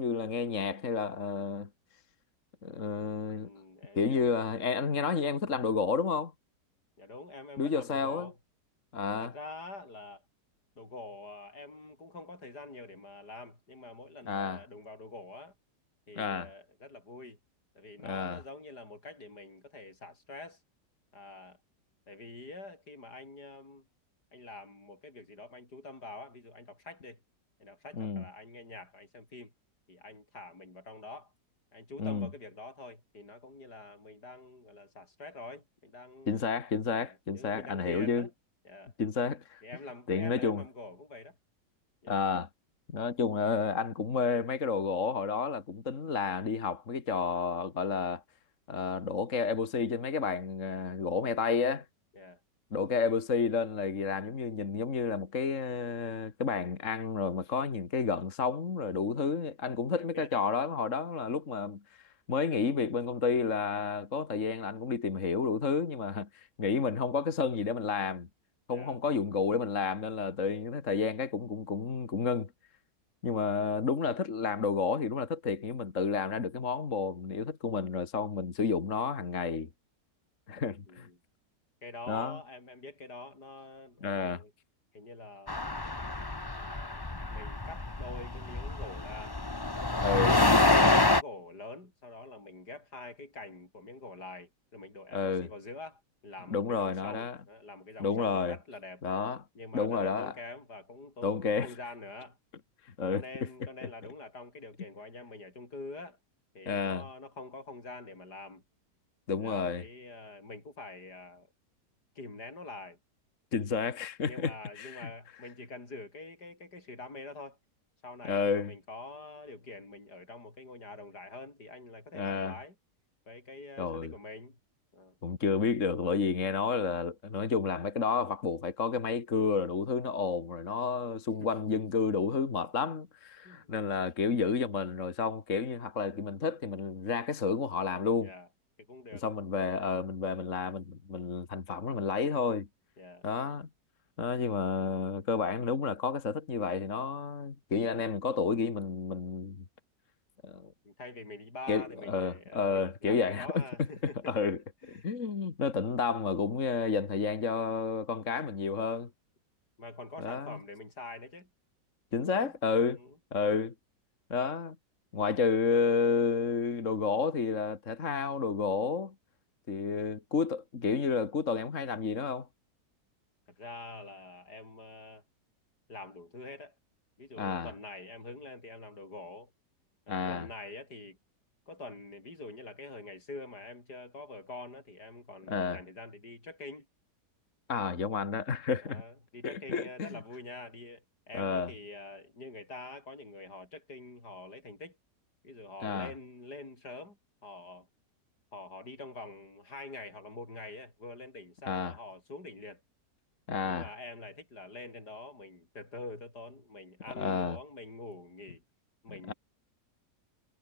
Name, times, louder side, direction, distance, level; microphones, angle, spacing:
voice 1, 0.0-1.7 2.6-3.5 3.9-6.3 7.6-8.3 8.9-9.3 14.3-14.6 16.2-16.5 18.0-18.4 28.0-28.2 32.0-32.3 36.3-38.3 39.0-39.6 40.1-40.6 42.1-42.5 42.9-48.2 48.7-51.8 52.7-61.8 62.3-68.3 68.7-72.5 73.2-79.7 80.5-81.1 82.1-82.4 84.0-84.4 90.0-90.4 95.1-95.5 96.5-97.4 98.0-98.6 99.0-99.4 99.7-100.3 101.2-101.7 102.9-103.2 106.7-107.0 109.3-109.8 113.5-115.1 118.2-118.7 122.1-122.5 123.8-124.1 125.2-138.3 139.2-142.7 143.2-143.7 144.2-149.6 150.4-150.7 151.7-153.6 154.0-154.6 155.0-159.1 160.2-160.6 162.1-163.0 163.3-163.7 164.3-164.8 165.1-169.1 169.7-172.5 177.4-177.7 180.1-180.5 185.5-185.8 187.7-189.0 189.4-190.1 191.3-191.7 195.8-196.1 201.7-202.0 203.5-203.9 207.2-207.6 209.3-209.4, left 5 dB, 45° left, 2.1 m, -31 dB
voice 2, 3.4-4.3 7.0-8.3 9.2-10.2 10.8-15.5 16.1-17.4 17.7-20.6 21.1-21.6 22.1-23.8 24.3-27.2 27.6-29.5 29.9-31.3 31.7-36.4 36.9-38.3 38.6-38.9 39.6-41.4 42.0-42.2 52.1-52.4 59.9-60.3 68.7-69.0 80.9-81.2 81.8-84.5 84.9-85.5 86.6-87.0 87.3-89.4 90.3-99.0 99.5-102.4 103.1-106.2 106.5-108.6 109.3-111.5 112.1-113.0 114.2-117.6 118.0-122.7 123.3-124.6 124.9-125.2 131.4-131.5 133.4-133.7 138.2-138.5 138.8-139.2 143.0-143.3 150.8-154.3 154.8-155.1 159.8-161.5 162.2-162.5 163.0-163.1 173.6-175.2 175.9-176.7 177.2-179.5 180.1-181.2 181.7-186.9 187.8-188.0 188.8-195.0 195.4-197.2 197.4-197.9 198.5-202.8 203.6-208.6 209.0-209.3, left 3 dB, 65° left, 6.6 m, -46 dB
sound 1, 85.5-91.2, left 2 dB, 15° left, 1.1 m, -27 dB
omnidirectional pair, 1.9 m